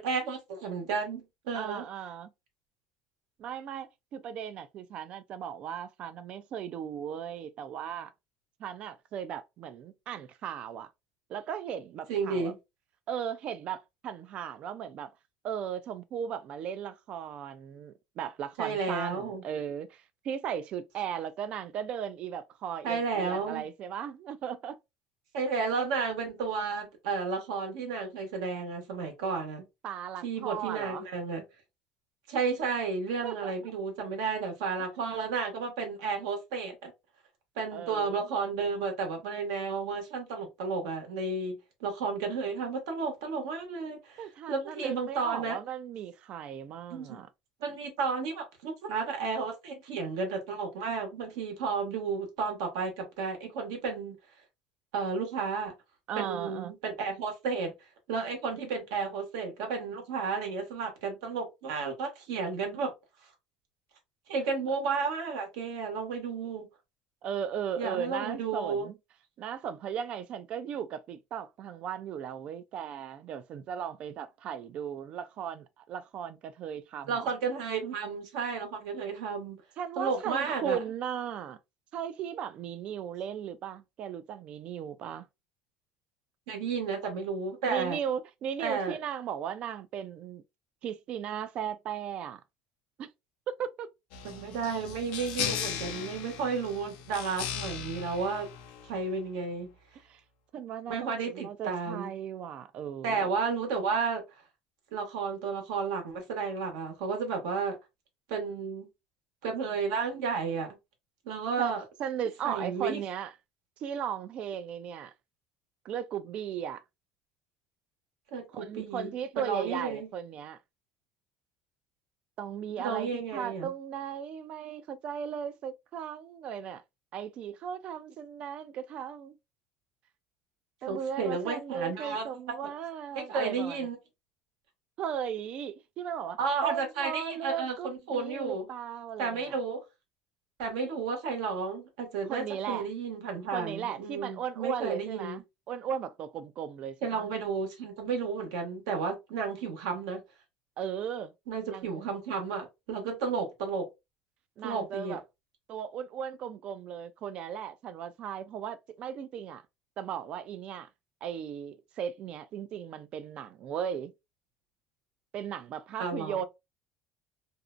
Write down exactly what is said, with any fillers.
แรกก็เสียเหมือนกัน เออ อา ๆ ไม่ ๆ คือประเด็นน่ะ คือฉันน่ะจะบอกว่า ฉันน่ะไม่เคยดูเว้ย แต่ว่าฉันน่ะเคยแบบเหมือนอ่านข่าวอะ แล้วก็เห็นแบบขจริง่าดวแบบ ี เออ เห็นแบบผ่าน ๆ ว่าเหมือนแบบ เออ ชมพู่แบบมาเล่นละคร แบบละคใช่แลรสั้้น ว เออ ที่ใส่ชุดแอร์ แล้วก็นางก็เดินอีแบบคอใชเ่แลอียง ๆ อะไรว ใช่เปล่า? ใช่แล้ว แล้วนางเป็นตัว เอ่อ ละครที่นางเคยแสดงอะ สมัยก่อนอะ ฟ้ารทัี่บกพ่อทที่นเหราง อ? นางอะ ใช่ ๆ เรื่องอะไรไม่รู้จำไม่ได้ แต่ฟ้ารักพ่อ แล้วนางก็มาเป็นแอร์โฮสเตสอะ เป็นตัวละคเออ รเดิมอะ แต่แบบมาในแนวเวอร์ชันตลก ๆ อะ ในละครกระเทยทำมาตลก ตลกมากเลย แต่ฉแัล้วบนน่างะนึกไม่ทีบางตอนนะ ออกว่ามันมีใครมั่งอะ มันมีตอนที่แบบลูกค้ากับแอร์โฮสเตสเถียงกันอะ ตลกมาก บางทีพอดูตอนต่อไปกลับกลาย ไอ้คนที่เป็น เอ่อ ลูกค้าอะ เออ เป็น ๆ เป็นแอร์โฮสเตส แล้วไอ้คนที่เป็นแอร์โฮสเตสก็เป็นลูกค้า อะไรอย่างเงี้ย สลับกันตลกมาก แล้วก็เถียงกันแบบ เถียงกันโบ๊ะบ๊ะมากอะแก ลองไปดู เออยากให้อ ๆ ๆ น่าลองไปดู สน น่าสน เพราะยังไงฉันก็อยู่กับ TikTok ทั้งวันอยู่แล้วเว้ยแก เดี๋ยวฉันจะลองไปแบบไถดูละคร ละครกระเทยทละำเหรอ? ครกระเทยทำ ใช่ ละครกระเทยทฉันำ ตว่าฉันลกมากคุอะ ้นน่ะ ใช่ที่แบบนินิวเล่นหรือเปล่า? แกรู้จักนินิวเปล่า? เคยได้ยินนะ แต่ไม่รู้ แต่ นินิว นิแตน่ ิวที่นางบอกว่านางเป็นคริสติน่าแซ่แต้อะ จำไม่ได้ ไม่ ไม่ ไม่รู้เหมือนกัน ไม่ ไม่ค่อยรู้ดาราสมัยนี้แล้วว่าใครเป็นยังไง ฉันว่าน่ไาจม่คะ ่อยได้ติน่ดาจะตาใชม ่ว่ะ เออ แต่ว่ารู้แต่ว่า ละคร ตัวละครหลัก นักแสดงหลักอะ เขาก็จะแบบว่าเป็นกระเทยร่างใหญ่อะ แล้วก็ฉัน ฉันนึกใสอ่อกไอ้ควิก นเนี้ย ที่ร้องเพลงไอ้เนี่ย เลือดกรุ๊ปบี อะ เลือดกรคน ุ๊ปบี คนที่ตมััวนร้องใหญยั่ งไง? ๆ คนเนี้ย ต้องมีอระ้ไรองยังไงผิดพลาดอตระ? งไหน ไม่เข้าใจเลยสักครั้ง อะไรน่ะ ไอ้ที่เขาทำฉันนั้นก็ทำ แต่เหมสงสืัอนวน่าฉต้องไปันหไมาเคดูแล้ว ยสมหวัไม่ง เคยไดอะไรป้ระยมาณเนยิน ี้ย เฮ้ย ที่มันบอกว่า เออ ออาจจะเคยได้ยิน เเออ ๆ คลือดกรุ๊ปบุี้น ๆ อยู่ หรือเปล่า? อะแไตร่ไม่รเงี้ย ู้ แต่ไม่รู้ว่าใครร้อง อาจจะ น่คนาจะนี้แเคหละ ยได้ยินผค่าน นนี้แหละ ๆ อืม ที่มันอไม่้วเน ๆ เลยใช่ไหม คยได้ยิน อ้วน ๆ แบบตัวกลม ๆ เลยใชช่เปลล่า? องไปดู ฉันก็ไม่รู้เหมือนกัน แต่ว่านางผิวคล้ำนะ เออ นาง นางจะผิวคล้ำ ๆ อะ แล้วก็ตลก ตลก ตนางจลกดะีอแบบะ ตัวอ้วน ๆ กลม ๆ เลย คนเนี้ยแหละฉันว่าใช่ เพราะว่า จ ไม่จริง ๆ อะ จะบอกว่าอีเนี่ย ไอ้เซตเนี้ยจริง ๆ มันเป็นหนังเว้ย เป็นหนังแบบภาอ้าว พเหรอ? ยนตร์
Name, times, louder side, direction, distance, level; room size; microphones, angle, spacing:
voice 1, 0.0-1.9 12.1-12.5 18.6-19.4 22.8-23.7 25.3-29.7 30.2-31.4 32.3-36.9 37.6-45.6 46.9-47.2 47.6-54.1 54.9-55.7 56.2-57.7 58.1-62.9 64.3-66.7 67.8-68.9 77.1-79.6 80.0-80.8 86.5-88.0 88.6-89.0 94.2-98.5 98.8-99.7 100.9-102.1 103.0-104.2 104.9-107.8 108.3-108.9 109.4-110.7 111.2-111.8 112.4-113.0 118.3-120.1 122.8-123.7 130.9-132.3 133.1-134.0 136.4-138.7 139.2-139.8 140.6-145.4 147.0-150.2 151.5-153.9 154.6-155.2 166.0-166.4, right 5 dB, 85° right, 1.0 m, -32 dB
voice 2, 1.5-2.3 3.4-8.1 8.6-10.9 11.3-12.5 13.1-15.1 15.4-24.8 29.8-31.0 33.2-33.7 37.7-38.3 44.2-47.3 56.1-56.7 67.2-69.0 69.4-77.3 79.8-81.6 81.9-85.3 87.7-90.4 90.8-92.4 93.0-93.1 93.5-93.9 100.1-100.2 100.5-103.3 111.6-111.7 112.0-113.3 113.8-115.1 115.8-116.8 118.5-120.6 122.4-126.8 127.1-129.4 130.8-133.9 135.0-139.6 142.3-142.8 143.5-147.3 150.8-151.3 151.7-152.1 154.6-155.2 155.7-159.6 160.0-160.9 161.2-164.1 165.3-166.4, right 8 dB, 55° right, 0.3 m, -37 dB
sound 1, 94.1-99.1, left 8 dB, 75° left, 0.4 m, -37 dB
2.6 x 2.1 x 2.4 m
supercardioid pair, 100°, 2 cm